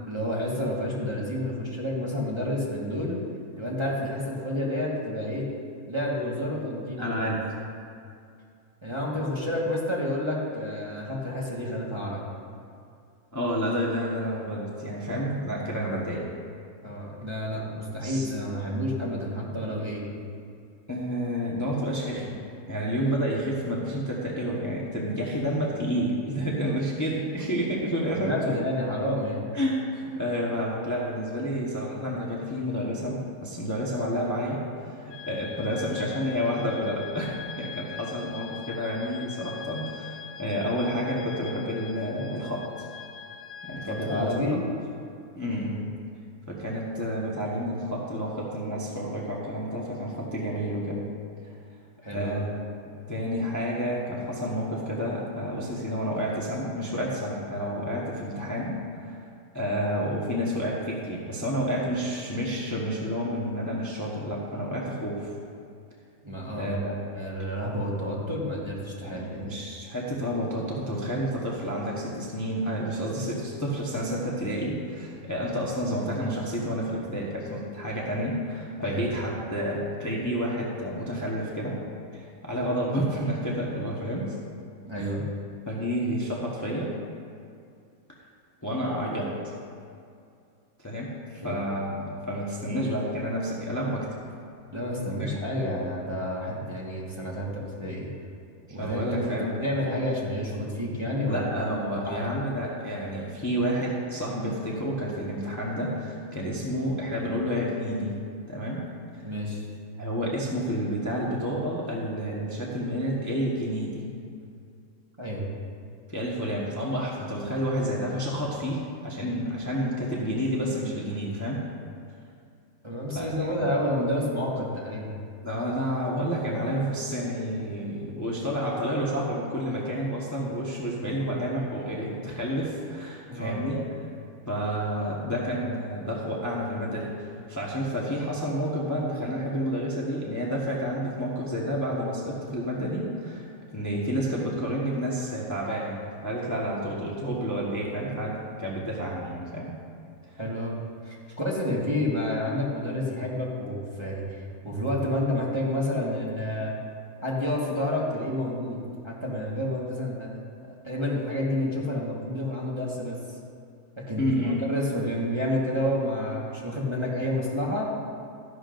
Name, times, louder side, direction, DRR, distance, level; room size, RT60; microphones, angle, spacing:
voice 1, 0.1-3.2 3.6-5.5 5.9-7.3 8.8-12.2 16.8-20.1 28.1-29.5 43.9-44.6 52.0-52.5 66.2-66.8 67.1-69.5 78.8-79.2 84.8-85.2 91.4-91.6 94.7-98.1 98.7-101.5 102.0-102.3 109.2-109.7 115.2-115.5 122.8-125.1 133.2-133.9 150.4-150.8 151.0-156.7 157.2-158.8 159.0-160.3 160.6-163.4 164.0-167.9, left 1 dB, 20° right, -5 dB, 1.4 m, -29 dB
voice 2, 7.0-7.4 13.3-16.2 18.0-18.3 20.9-22.4 22.7-28.5 29.5-42.7 43.6-44.4 45.4-45.9 46.5-51.0 52.1-52.5 53.1-58.7 59.0-59.2 59.5-65.3 66.6-67.0 69.4-81.8 82.1-84.2 85.0-85.1 85.7-86.9 88.6-89.3 90.8-94.1 95.2-95.3 98.8-99.6 101.3-108.2 108.5-108.9 110.0-114.1 116.1-121.6 123.1-123.7 125.4-133.8 134.5-149.8 164.2-164.7, equal, 15° left, -5 dB, 1.1 m, -30 dB
sound 1, 35.1-44.4, left 7 dB, 60° left, 0.7 m, -43 dB
13.5 x 11.0 x 2.6 m, 2.4 s
omnidirectional pair, 1.5 m